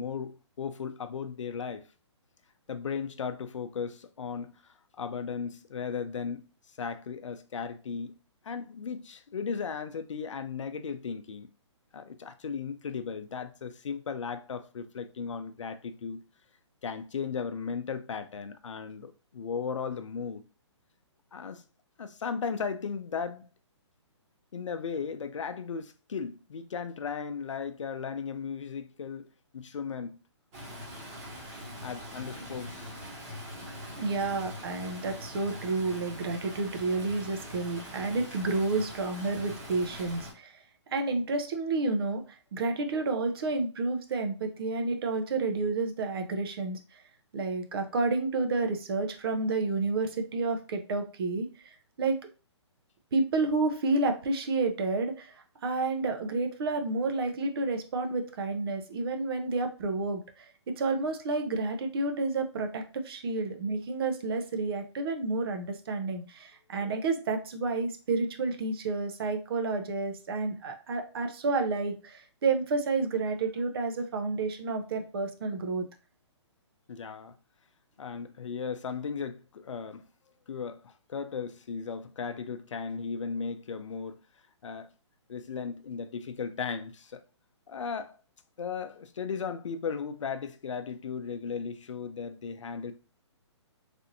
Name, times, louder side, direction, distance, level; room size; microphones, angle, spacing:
voice 1, 0.0-1.9 2.7-6.5 6.8-8.1 8.4-11.5 11.9-16.2 16.8-20.4 21.3-21.6 22.0-23.5 24.5-30.2 31.8-32.9 76.9-77.4 78.0-80.1 80.5-84.2 84.6-84.9 85.3-87.2 87.7-88.2 88.6-92.9, left 6 dB, 90° left, 0.5 m, -36 dB
Stream, 30.5-40.3, equal, 30° right, 1.3 m, -43 dB
voice 2, 34.0-40.6 40.9-47.0 47.3-52.2 53.1-60.5 60.8-75.9, right 3 dB, 55° right, 0.7 m, -30 dB
3.3 x 2.6 x 2.7 m
hypercardioid pair, 155°, 15 cm